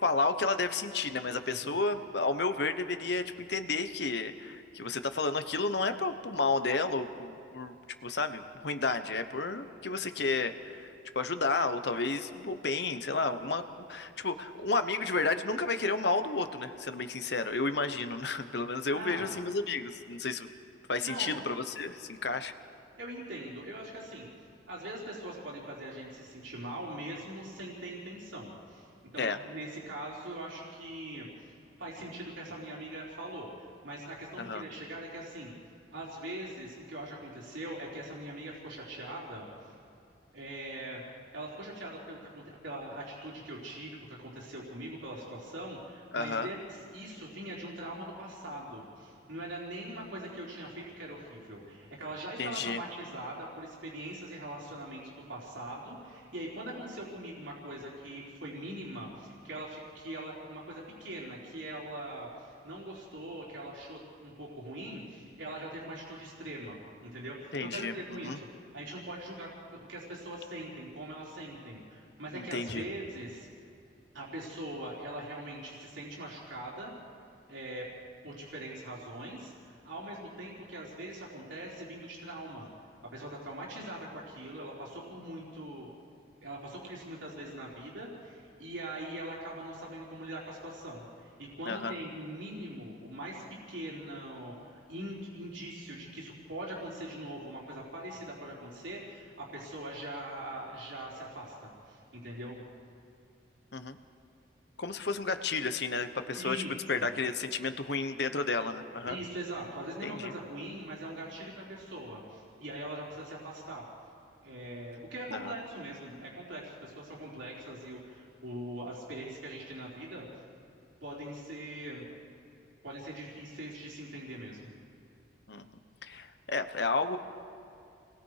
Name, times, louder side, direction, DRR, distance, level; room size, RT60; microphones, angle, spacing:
voice 1, 0.0-7.8 8.0-20.5 20.9-22.5 29.2-29.4 34.4-34.6 46.1-46.5 52.4-52.8 67.5-67.9 68.2-68.4 72.3-72.8 91.6-91.9 103.7-104.0 104.8-106.6 106.9-109.2 110.0-110.3 115.3-115.5 125.5-127.2, left 3 dB, 65° left, 10 dB, 1.1 m, -32 dB
voice 2, 18.9-19.3 21.0-21.4 23.0-24.3 24.7-28.9 29.1-31.5 31.8-35.5 35.9-39.7 40.3-41.0 41.3-68.5 68.7-73.5 74.1-76.9 77.5-77.9 78.2-82.7 83.0-85.9 86.4-102.6 106.4-107.1 109.0-113.8 114.4-120.3 121.0-122.0 122.8-124.7, right 1 dB, 85° right, -4 dB, 4.3 m, -42 dB
29.5 x 20.5 x 4.9 m, 2.7 s
head